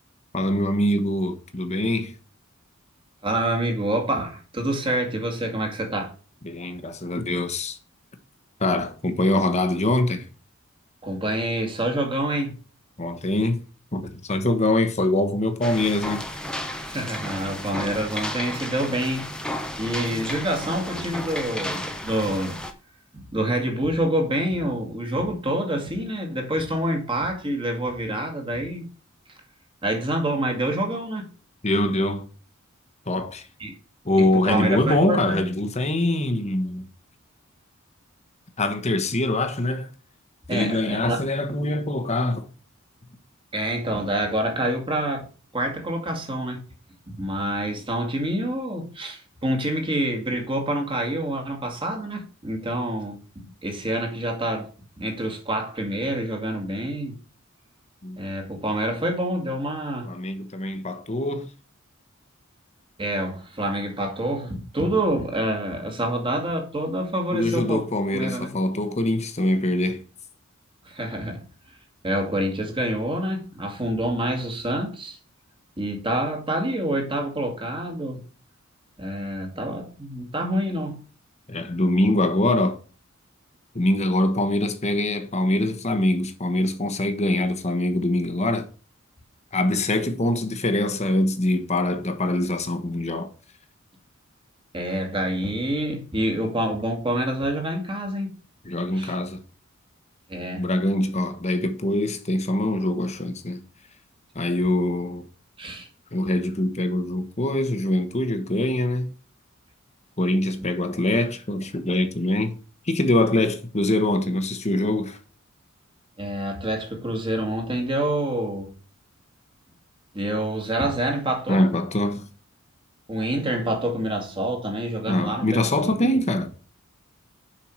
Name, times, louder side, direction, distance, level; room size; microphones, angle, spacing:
voice 1, 0.3-2.1 6.4-7.8 8.6-10.2 13.0-13.6 13.9-16.2 31.6-32.2 33.1-33.5 34.0-36.9 38.6-39.9 40.5-42.5 58.0-58.2 60.0-61.5 67.3-70.0 81.5-82.8 83.7-88.7 89.5-93.3 98.6-99.4 100.5-103.6 104.3-105.3 106.1-109.1 110.2-112.6 112.8-115.2 121.5-122.2 125.1-126.5, left 1 dB, 35° left, 1.3 m, -23 dB
voice 2, 3.2-6.1 11.0-12.5 16.7-19.3 19.8-22.6 23.1-28.9 29.8-31.3 33.6-33.7 34.2-35.4 40.5-41.3 43.5-45.3 45.5-46.6 47.1-54.7 55.0-57.2 58.2-60.1 63.0-67.8 68.1-68.5 70.8-71.4 72.0-75.2 75.8-78.2 79.0-81.0 94.7-98.4 98.9-99.1 100.3-100.7 105.6-105.9 116.2-118.7 120.1-121.7 123.1-126.1, right 1 dB, 25° right, 2.3 m, -27 dB
sound 1, 15.6-22.7, left 1 dB, 5° left, 1.0 m, -33 dB
7.3 x 5.7 x 4.6 m
head